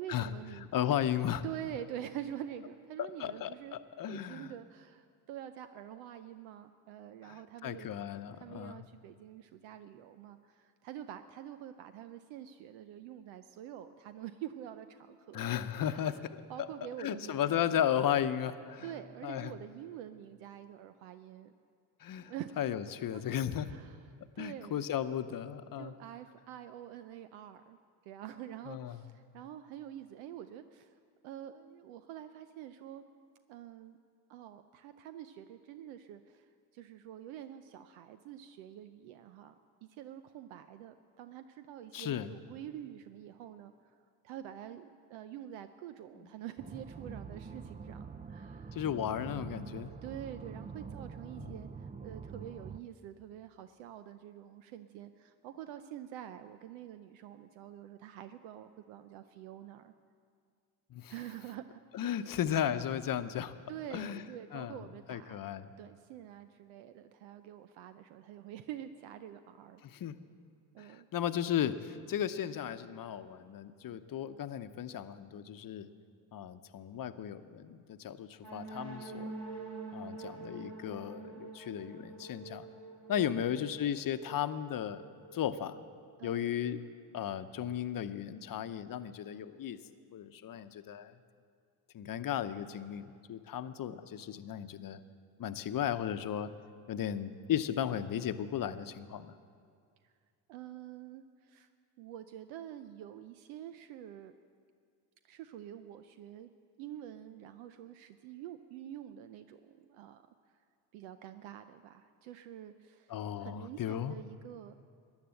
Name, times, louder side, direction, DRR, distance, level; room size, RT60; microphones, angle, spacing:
voice 1, 0.0-0.7 1.4-3.8 4.1-7.9 8.4-15.5 15.9-17.7 18.8-21.5 22.2-22.6 23.1-23.2 23.6-24.0 24.3-24.8 25.8-27.8 28.0-30.9 31.2-33.0 33.5-34.0 34.3-39.5 39.8-43.9 44.2-48.8 50.0-59.9 61.1-62.4 63.7-65.4 65.8-69.8 70.7-71.1 83.2-83.5 86.2-86.4 100.0-100.1 100.5-101.7 102.0-104.3 105.2-106.5 106.8-110.2 110.9-113.1 113.4-114.8, right 11 dB, 85° right, 10 dB, 0.7 m, -47 dB
voice 2, 0.7-1.4 3.0-4.5 7.2-8.9 15.3-16.4 17.0-18.9 19.2-19.5 22.0-23.7 24.4-26.0 28.7-29.0 41.9-42.3 48.7-49.9 51.3-51.6 60.9-61.1 61.9-63.5 63.9-64.2 64.5-64.8 65.1-65.7 69.8-70.1 70.8-75.9 76.3-79.3 79.9-82.7 83.1-85.1 85.3-85.8 86.2-86.8 87.1-89.8 90.1-91.2 91.9-95.0 95.4-96.5 96.9-99.3 113.1-114.1, left 10 dB, 45° left, 11 dB, 0.9 m, -35 dB
sound 1, 46.6-52.8, right 5 dB, 20° right, 0.5 m, -45 dB
sound 2, 78.4-86.1, right 3 dB, 35° right, 3.9 m, -47 dB
14.5 x 10.5 x 7.7 m, 2.1 s
supercardioid pair, 70°, 47 cm